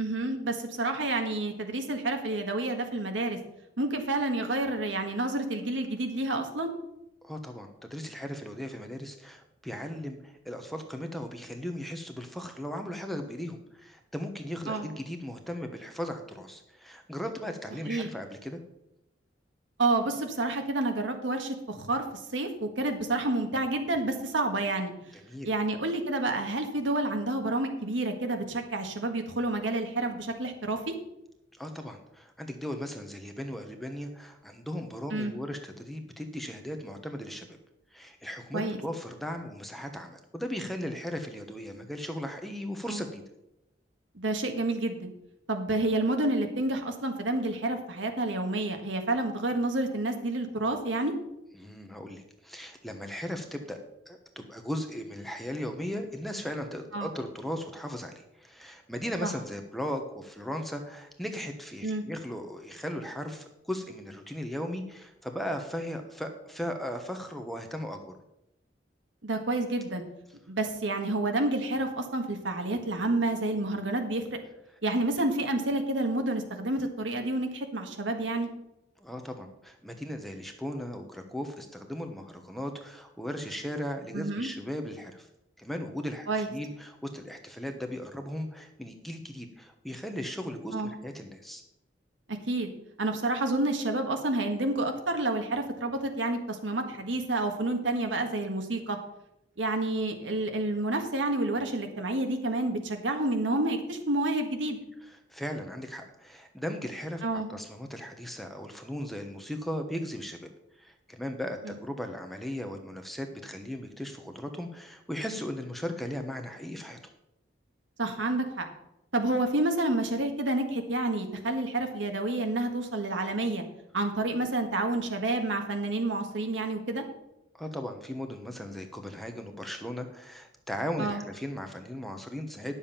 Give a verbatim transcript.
اهم، بس بصراحة يعني تدريس الحرف اليدوية ده في المدارس ممكن فعلًا يغيّر يعني نظرة الجيل الجديد ليها أصلًا؟ آه طبعًا، تدريس الحرف اليدوية في المدارس بيعلّم الأطفال قيمتها وبيخلّيهم يحسّوا بالفخر لو عملوا حاجة بإيديهم، ده ممكن يخلق جيل آه، جديد مهتم بالحفاظ على التراث. جرّبتِ بقى تتعلّمي حرفة جميل. قبل كده؟ آه، بُص بصراحة كده أنا جرّبت ورشة فخار في الصيف وكانت بصراحة ممتعة جدًا بس صعبة يعني. جميل. يعني قُل لي كده بقى هل في دول عندها برامج كبيرة كده بتشجّع الشباب يدخلوا مجال الحرف بشكل احترافي؟ آه طبعًا، عندِك دول مثلًا زي اليابان وألبانيا عندهم برامج إمم، وورش تدريب بتدّي شهادات معتمدة للشباب. الحكومات كويس. بتوفّر دعم ومساحات عمل، وده بيخلّي الحرف اليدوية مجال شغل حقيقي وفرصة آه. جديدة. ده شيء جميل جدًا. طب هي المدن اللي بتنجح أصلًا في دمج الحرف في حياتها اليومية، هي فعلًا بتغيّر نظرة الناس دي للتراث يعني؟ إمم، هاقول لِك، لمّا الحرف تبدأ تبقى جزء من الحياة اليومية، الناس فعلًا ت آه، تقدّر التراث وتحافظ عليه. مدينة مثلًا صح. زي براغ وفلورنسا نجحت في في إمم. يخلوا يخلّوا الحرف جزء من الروتين اليومي، فبقى فيها ف فيها فخر واهتمام أكبر. ده كويس جدًا. بس يعني هو دمج الحرف أصلًا في الفعاليات العامة زي المهرجانات بيفرق؟ يعني مثلًا في أمثلة كده لمدن استخدمت الطريقة دي ونجحت مع الشباب يعني؟ آه طبعًا، مدينة زي لشبونة وكراكوف استخدموا المهرجانات وورش الشارع لجذب اهم. الشباب للحرف. كمان وجود كويس. الحرفيين وسط الاحتفالات ده بيقربهم من الجيل الجديد ويخلي الشغل جزء من آه. حياة الناس. أكيد. أنا بصراحة أظن الشباب أصلًا هيندمجوا أكتر لو الحرف اتربطت يعني بتصميمات حديثة أو فنون تانية بقى زي الموسيقى. يعني ال المنافسة يعني والورش الاجتماعية دي كمان بتشجّعهم إن هم يكتشفوا مواهب جديدة. فعلًا عندِك حق، دمج الحرف مع آه. التصميمات الحديثة أو الفنون زي الموسيقى بيجذب الشباب. كمان بقى إمم. التجربة العملية والمنافسات بتخليهم يكتشفوا قدراتهم ويحسوا إن المشاركة ليها معنى حقيقي في حياتهم. صح، عندك حق. طب هو في مثلًا مشاريع كده نجحت يعني تخلّي الحرف اليدوية إنها توصل للعالمية عن طريق مثلًا تعاون شباب مع فنانين معاصرين يعني وكده؟ آه طبعًا في مدن مثلًا زي كوبنهاجن وبرشلونة تعاون آه. الحرفيين مع فنانين معاصرين ساعدهم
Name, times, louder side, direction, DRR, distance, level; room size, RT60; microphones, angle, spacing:
voice 1, 0.0-3.4 3.8-6.7 14.7-14.9 17.9-18.1 19.8-22.0 22.3-24.9 25.4-30.9 35.1-35.3 38.5-38.8 42.9-43.0 44.1-45.1 45.5-51.1 56.9-57.1 59.2-59.3 61.8-62.0 69.2-70.0 70.5-74.4 74.8-78.5 84.1-84.5 86.3-86.5 90.7-90.9 92.3-92.7 93.0-99.0 99.6-104.8 107.2-107.5 111.6-111.8 118.0-118.7 119.1-123.6 123.9-127.0 131.0-131.2, right 2 dB, 90° right, 4 dB, 1.6 m, -29 dB
voice 2, 7.2-18.6 25.3-25.5 31.6-37.5 37.9-43.2 51.5-53.8 54.1-68.1 79.0-85.3 85.6-91.6 105.1-110.5 110.8-117.1 127.5-132.7, equal, ahead, 4 dB, 1.0 m, -37 dB
10.5 x 7.2 x 5.7 m, 0.85 s
head